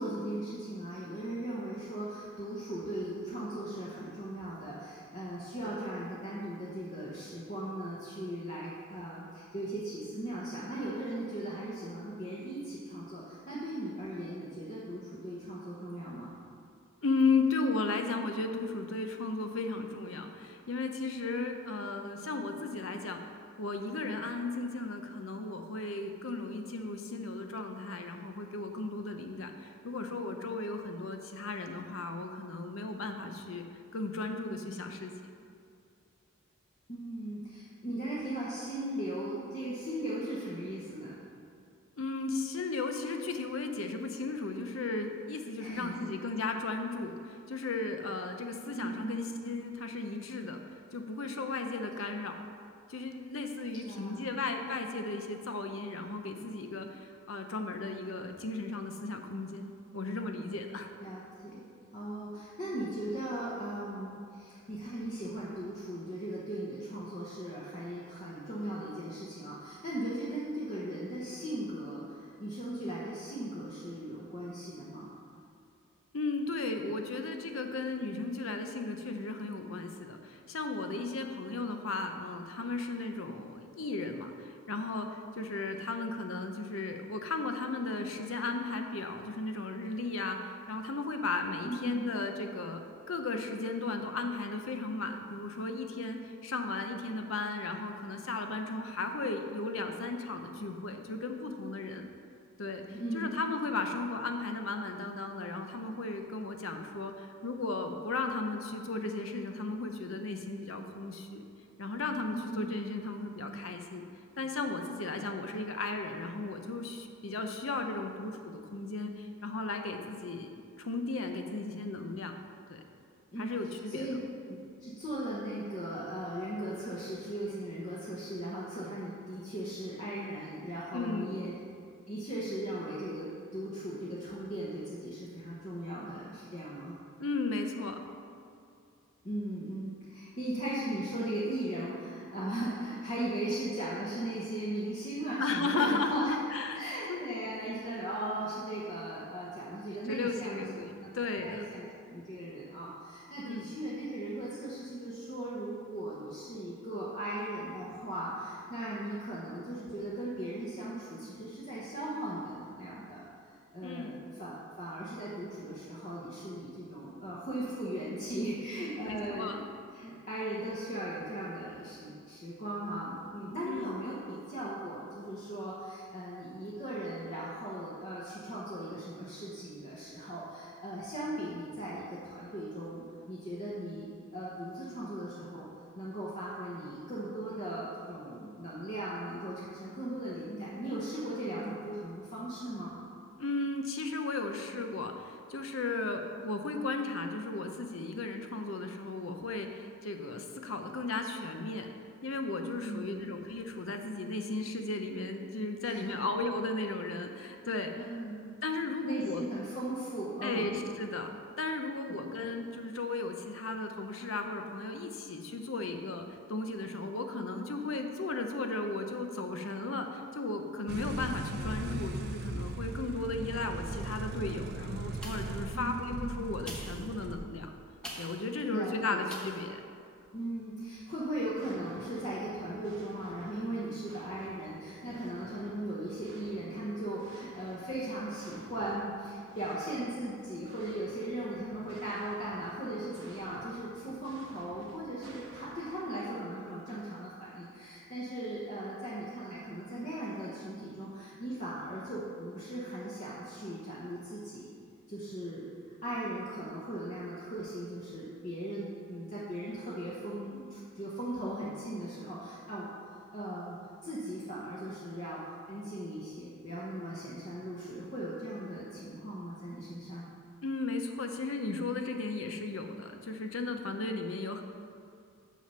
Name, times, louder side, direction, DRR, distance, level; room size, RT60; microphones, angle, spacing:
voice 1, 0.0-16.3 36.9-41.2 45.6-46.1 46.6-46.7 48.7-49.2 53.9-54.3 61.0-61.7 61.9-75.1 91.6-92.1 102.9-103.3 112.3-112.7 123.3-124.2 124.8-131.5 132.1-136.9 139.2-146.3 146.7-163.2 163.7-169.6 169.9-185.7 185.9-192.9 202.8-203.4 205.8-206.3 207.9-208.5 209.0-210.9 212.1-212.2 225.7-226.6 228.7-229.3 230.3-254.7 255.1-255.7 256.0-263.8 264.0-270.3, right 1 dB, 35° left, -7 dB, 1.0 m, -38 dB
voice 2, 17.0-23.2 23.6-33.6 33.9-35.3 42.0-50.6 50.9-52.5 52.9-60.9 76.1-92.8 93.1-102.1 102.6-102.8 103.1-111.4 111.8-114.0 114.4-122.4 122.7-122.8 123.4-124.1 130.9-131.4 137.2-138.0 145.4-146.8 147.1-147.4 150.1-151.6 153.4-153.7 163.8-164.2 169.0-169.7 173.6-173.9 193.4-201.9 202.2-207.9 208.6-209.4 210.4-227.7 228.2-229.8 270.6-274.6, left 3 dB, 75° left, 5 dB, 0.7 m, -35 dB
sound 1, 220.9-227.4, right 2 dB, 50° right, 0.5 m, -38 dB
sound 2, 225.2-225.7 226.5-228.5 229.3-229.7 230.2-230.3, equal, 5° left, 0.9 m, -45 dB
sound 3, 231.0-246.1, right 1 dB, 70° right, 1.0 m, -54 dB
6.8 x 6.3 x 5.6 m, 2.4 s
head